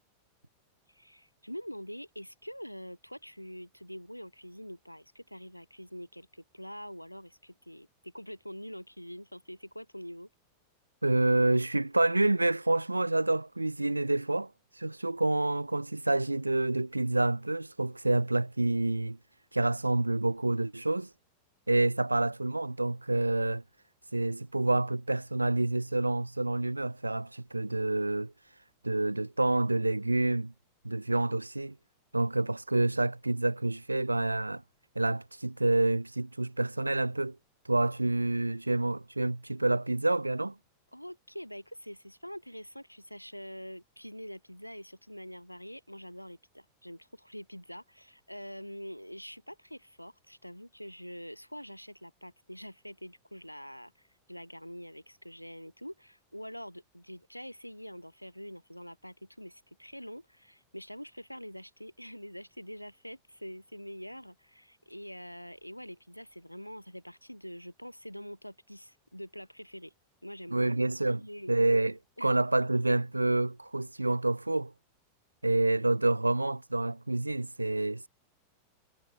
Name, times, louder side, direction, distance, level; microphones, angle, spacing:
voice 1, 0.9-10.3 40.9-69.9 70.2-70.8 71.1-71.5 72.2-72.3, equal, 90° left, 2.2 m, -45 dB
voice 2, 11.0-14.5 14.8-19.2 19.5-21.1 21.7-23.6 24.1-28.3 28.8-30.5 30.8-31.8 32.1-34.6 35.0-37.4 37.7-40.6 70.5-71.2 71.5-71.9 72.2-74.7 75.4-78.1, right 2 dB, 85° right, 0.3 m, -28 dB
figure-of-eight pair, 90°, 0 cm